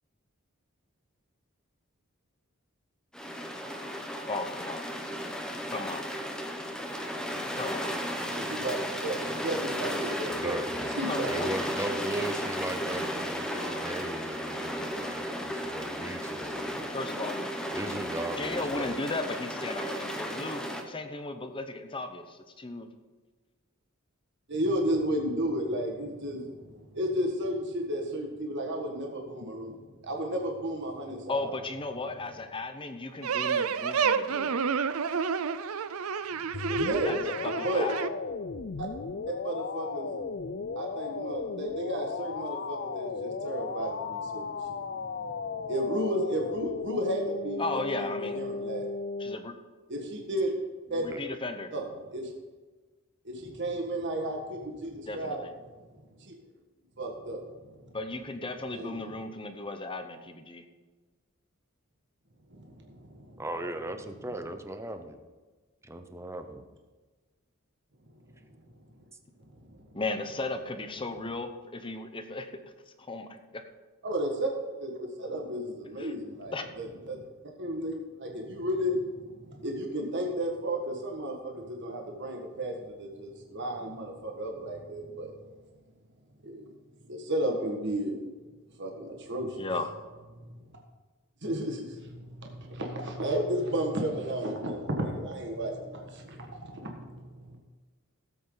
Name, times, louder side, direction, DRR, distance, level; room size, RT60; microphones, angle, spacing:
sound 1, 3.1-20.8, equal, 5° left, 1.1 m, -34 dB
voice 1, 4.3-4.8 5.7-6.1 7.5-7.9 11.1-11.5 15.0-15.1 16.9-17.5 18.4-22.9 31.3-34.5 37.0-37.9 47.6-48.4 49.2-49.6 51.0-51.7 55.1-55.5 57.9-60.6 69.9-72.6 73.0-73.4 76.0-76.1 76.5-76.7 89.6-89.9, left 2 dB, 25° left, 8 dB, 0.9 m, -35 dB
voice 2, 8.3-10.6 11.0-11.5 24.5-31.5 36.5-37.1 37.6-37.9 38.8-38.9 39.3-40.1 40.7-48.9 49.9-50.5 50.9-51.1 51.7-51.8 52.1-52.3 53.2-55.4 56.2-56.3 57.0-57.4 57.8-58.0 58.7-59.0 62.5-63.4 69.6-69.8 74.0-77.3 77.6-85.3 86.4-86.6 87.1-88.2 88.8-89.6 91.4-97.6, right 1 dB, 55° right, 1 dB, 1.7 m, -33 dB
voice 3, 10.3-11.0 11.3-16.9 17.7-19.0 50.9-51.2 63.4-65.2 65.8-66.6, right 1 dB, 15° right, 8 dB, 0.8 m, -37 dB
sound 2, 33.2-38.1, right 6 dB, 80° right, 0.5 m, -30 dB
sound 3, 36.5-49.4, left 4 dB, 50° left, 0.5 m, -35 dB
17.0 x 8.3 x 4.0 m, 1.3 s
head